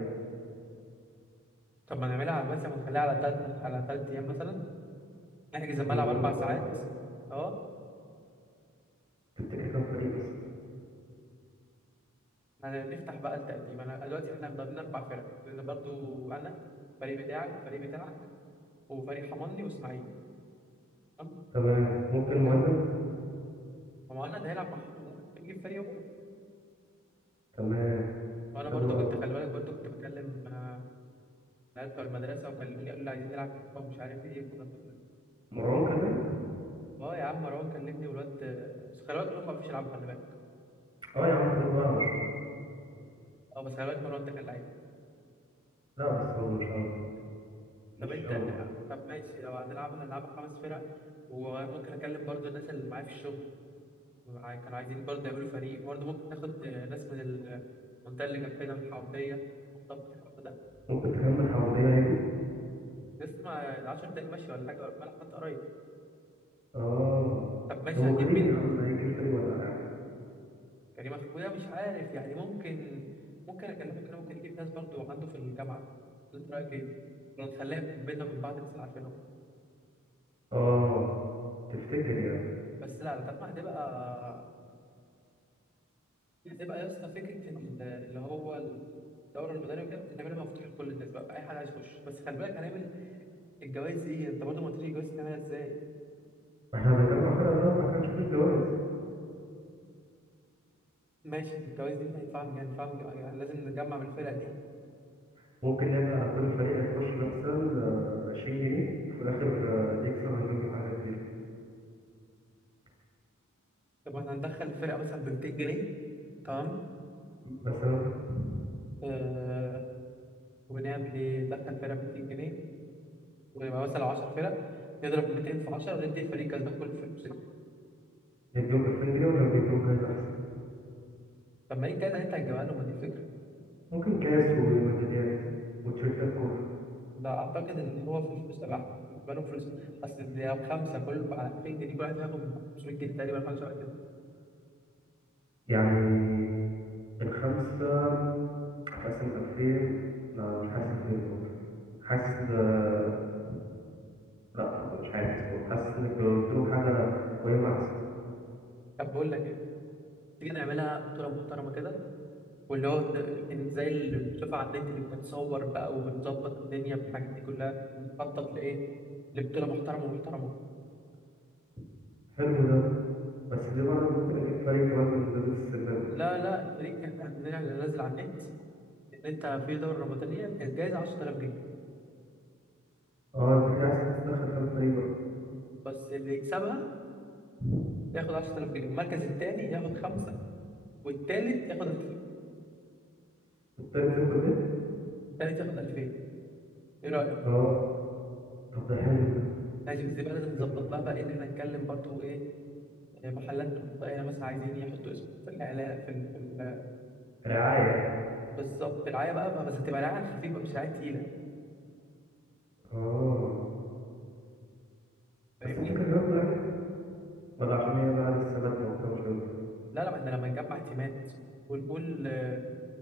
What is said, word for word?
طب ما نعملها مثلا ونخليها على تلات على تلات ايام مثلا، نحجز الملعب اربع ساعات. اه تفتكر كام فريق بس؟ انا نفتح بقى التقديم. انا دلوقتي احنا ضامنين اربع فرق، لان برضو انا الفريق بتاعك الفريق بتاعك وفريق حماني واسماعيلي. تمام؟ تمام، ممكن مهند. هو انا ده هيلعب مع حماني، نجيب فريق هو. تمام. وانا طب برضو كنت خلي بالك برضو كنت بكلم آه، العيال بتوع المدرسه وكلموني قالوا لي عايزين نلعب فيفا ومش عارف ايه كنا. مروان كمان. اه يا عم مروان كلمني والواد، بس خلي بالك كلهم ما بيعرفوش يلعبوا خلي بالك. اه يا عم كله بقى مش. اه بس خلي بالك مروان ده كان لعيب. لا بس هو مش قوي. طب مش انت، قوي. طب ماشي لو هنلعب هنلعب خمس فرق، وممكن اكلم برضو الناس اللي معايا في الشغل، وع- كانوا عايزين برضو يعملوا فريق برضو، ممكن ناخد آه، ناس من المنطقه اللي جنبنا من الحوضيه ونظبط الحوار ده. ممكن تكمل حواليها هيك. نسمع عشر دقايق ماشي ولا حاجه، ملعب حتى قريب. اه طب ماشي هو هنجيب كريم مين؟ اصلا هيجي الفريق ولا لا؟ كريم اخويا مش عارف يعني، ممكن ممكن اكلمك كده، ممكن يجيب ناس برضو عنده في الجامعه. انت رايك ايه؟ نخليها بينا من بعض الناس اللي عارفينهم. اه تفتكر يعني. بس لا لا، طب ما هتبقى هتبقى يا اسطى فكره ال- اللي هو الدوره المدرب كده نعملها مفتوح لكل الناس بقى، اي حد عايز يخش. بس خلي بالك هنعمل الجوائز ايه، انت برضه ما قلتليش الجوائز تعملها ازاي. احنا بنجمع فرق الرابعة ما كانش فيه جواز. ماشي الجوائز دي هيدفعهم يعني هيدفعهم يعني لازم نجمع من الفرق دي. ممكن نعمل على كل فريق يخش مثلا آه، عشرين جنيه وفي الآخر آه، اللي يكسب هنجيب له حاجة كبيرة. طب احنا هندخل الفرقه مثلا ب ميتين جنيه. تمام. مثلا. آه ونعمل ايه، ندخل فرقه ب ميتين جنيه، ويبقى مثلا عشر فرق، نضرب ميتين في عشرة وندي الفريق كسبان كل الفلوس. نديهم ألفين جنيه ولا نديهم جايزة أحسن؟ طب ما ايه كده انت هتجيبها لهم، ما دي الفكره. ممكن كاس وميداليات وتيشيرتات كورة. ده اعتقد ان هو في الفلوس تبعهم بالنسبه لهم فلوس. اصل لو خمسه كل على ميتين جنيه كل واحد هياخد خمسمية جنيه تقريبا حاجه شبه كده. يعني الخمسة هقسم ألفين. لا مش حاسس منه. حاسس آه، لا مش حاسس برضه. حاسس إنك لو قلت له حاجة قيمة أحسن. طب بقول لك ايه، تيجي نعملها بطوله محترمه كده، واللي هو ن- زي اللي بنشوفها على النت اللي بنتصور بقى وبنظبط الدنيا بالحاجات دي كلها، نخطط لايه، لبطوله محترمه محترمه. حلو ده. بس دي بقى ممكن أجيب فريق كمان من ضمن السلم. لا لا الفريق احنا عندنا اللي نازل على النت ان انت في دوره رمضانيه الجائزه عشرة آلاف جنيه، اه انت كده عايز تدخل كام فريق بقى؟ بس اللي يكسبها ياخد عشرة آلاف جنيه، المركز الثاني ياخد خمسه، والثالث ياخد ألفين. التالت ياخد ايه؟ الثالث ياخد ألفين. ايه رايك؟ اه طب ده حلو ده. ماشي بس يبقى لازم نظبط لها بقى ان احنا نتكلم برضه ايه، محلات من المنطقه هنا مثلا عايزين يحطوا اسمه في الاعلان في ال- في ال- رعاية. بالظبط الرعايه بقى، بس تبقى رعايه خفيفه مش رعايه تقيله. اه بس فاهمني؟ ممكن ياخد يعني، ولا عشان هي بقى لسه بادئة وبتاع مش هينفع؟ لا لا ما احنا لما نجمع تيمات ونقول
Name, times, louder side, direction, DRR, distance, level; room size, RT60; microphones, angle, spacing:
voice 1, 1.9-4.6 5.5-6.6 7.3-7.6 12.6-16.5 17.0-18.2 18.9-20.0 21.2-21.3 22.5-22.7 24.1-26.1 28.5-30.8 31.7-35.0 37.0-40.2 43.5-44.7 48.0-50.9 51.3-53.5 54.3-57.7 58.0-59.4 59.9-60.5 63.2-65.6 67.7-68.5 71.0-73.0 73.5-75.8 76.3-77.0 77.4-79.2 82.8-84.5 86.4-88.8 89.3-92.9 93.6-95.7 101.2-104.6 114.0-115.9 116.4-116.7 119.0-119.9 120.7-122.5 123.5-124.6 125.0-127.4 131.7-133.2 137.2-138.8 139.3-143.9 159.0-159.6 160.4-162.0 162.7-168.9 169.3-170.5 176.1-178.5 179.2-181.6 185.8-186.8 188.1-190.4 191.0-192.2 195.4-196.1 197.0-197.4 199.9-202.5 203.2-206.8 208.6-211.2 215.6-216.0 219.9-221.2 221.7-222.6, equal, 5° right, 1 dB, 2.5 m, -36 dB
voice 2, 5.9-6.5 9.4-10.2 21.5-22.8 27.6-28.0 28.7-29.1 35.5-36.4 41.1-42.2 46.0-46.9 48.0-48.4 60.9-62.2 66.7-67.5 68.0-69.8 80.5-81.1 81.7-82.4 96.7-98.6 105.6-108.8 109.1-111.2 117.4-118.0 118.3-118.8 128.5-130.2 133.9-135.3 135.8-136.6 145.7-146.5 147.2-148.1 149.0-149.9 150.3-151.4 152.0-153.2 153.5-153.6 154.5-157.8 172.4-172.8 173.5-176.1 183.3-184.0 184.3-185.0 187.6-187.8 193.9-194.5 197.4-197.8 198.7-199.5 201.0-201.1 207.4-208.0 212.9-213.7 215.7-216.6 217.6-219.4, equal, 25° right, -2 dB, 7.5 m, -28 dB
28.0 x 22.0 x 5.6 m, 2.4 s
head